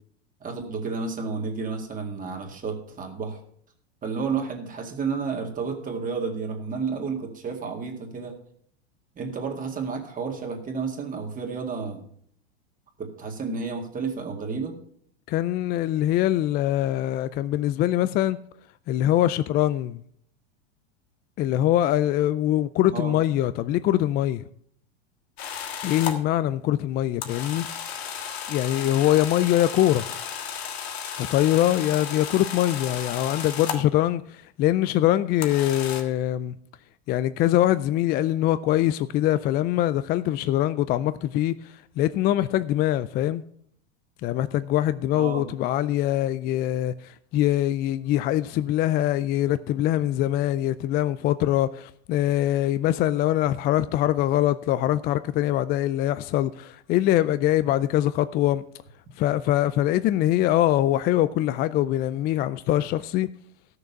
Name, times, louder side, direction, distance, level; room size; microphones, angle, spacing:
voice 1, 0.4-3.4 4.0-8.4 9.2-12.1 13.0-14.8 22.9-23.2 45.2-45.5, right 5 dB, 25° right, 2.0 m, -31 dB
voice 2, 15.3-18.4 18.9-20.0 21.4-24.4 25.8-27.7 28.5-30.1 31.2-36.6 37.1-43.4 44.2-58.6 59.2-63.3, left 13 dB, 30° left, 0.4 m, -23 dB
sound 1, 25.4-26.2 27.2-33.9 35.4-36.0, left 7 dB, 75° left, 1.7 m, -34 dB
13.5 x 6.7 x 5.8 m
hypercardioid pair, 110°, 32 cm